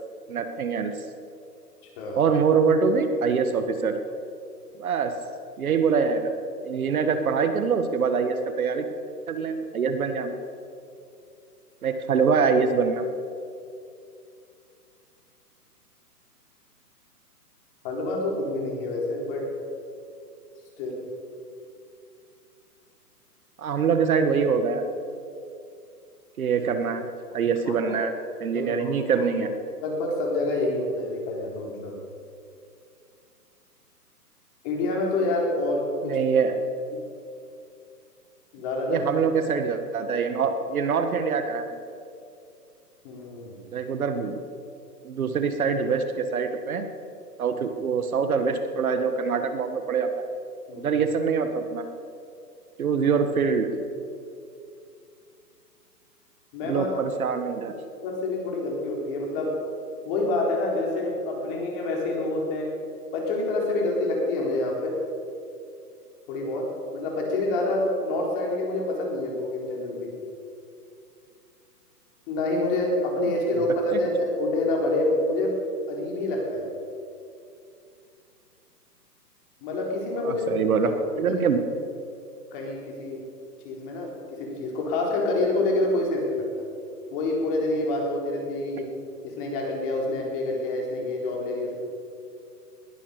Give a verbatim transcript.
nothing else. और moreover to be I A S officer. बस यही बोला जाएगा, इंजीनियर का पढ़ाई कर लो, उसके बाद आई ए एस का तैयारी कर लें, आई ए एस बन जाना। मैं एक हलवा आई ए एस बनना। हलवा तो कुछ भी नहीं है वैसे, बट स्टिल हम लोग के साइड वही हो गया कि ये करना है, आई ए एस सी बनना है, इंजीनियरिंग ही करनी है। लगभग सब जगह यही होता है, देखा जाए तो। मतलब इंडिया में तो यार और नहीं है, ये हम लोग के साइड ज़्यादा है। ये नॉर्थ ये नॉर्थ इंडिया का है, लाइक उधर दूसरी साइड वेस्ट के साइड पे, साउथ वो साउथ और वेस्ट थोड़ा जो कर्नाटक वहाँ में पड़ जाता है, उधर ये सब नहीं होता उतना। Choose your field. लोग परेशान नहीं जाते, से भी थोड़ी गलती होती है। मतलब वही बात है ना, जैसे अपने ही के वैसे ही लोग होते हैं, बच्चों की तरफ से भी गलती लगती है मुझे यहाँ पे थोड़ी बहुत। मतलब बच्चे भी ज़्यादा नॉर्थ साइड के मुझे पसंद नहीं है लोग इन जनरल भी, ना ही मुझे अपनी एज के लोग पसंद है, छोटे ना बड़े, मुझे अजीब ही लगता है। मतलब किसी में सही बोला, इधर के कहीं किसी चीज़ में ना, किसी भी चीज़ को खासकर करियर को लेकर कोई सेंस नहीं लगता। वही पूरे दिन की बात होती रहती है कि इसने क्या कर दिया, उसने एम बी ए कर लिया, इसने ये जॉब ले ली।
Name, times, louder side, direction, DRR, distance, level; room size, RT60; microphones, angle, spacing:
voice 1, 0.3-0.9 2.2-3.9 4.8-5.1 5.6-6.3 6.6-8.9 9.3-10.3 11.8-13.0 23.6-24.8 26.4-27.1 27.3-28.1 28.4-29.5 36.0-36.6 38.9-41.7 43.7-44.4 45.0-46.9 47.4-50.3 50.8-51.8 52.8-53.7 56.6-57.7 73.9-74.0 80.3-81.6, right 5 dB, 60° right, 8 dB, 1.7 m, -24 dB
voice 2, 17.8-19.4 20.8-21.1 27.7-28.0 28.5-29.2 29.8-32.0 34.6-36.2 38.5-39.1 43.0-43.6 47.4-47.6 50.7-51.0 56.5-56.9 58.0-59.5 60.0-62.7 63.1-65.0 66.3-70.1 72.3-75.5 75.9-76.7 79.6-80.9 81.3-81.4 82.5-83.2 83.6-86.4 87.1-88.9 89.2-91.7, left 2 dB, 30° left, 0 dB, 4.1 m, -27 dB
20.0 x 10.0 x 6.7 m, 2.5 s
hypercardioid pair, 140°, 48 cm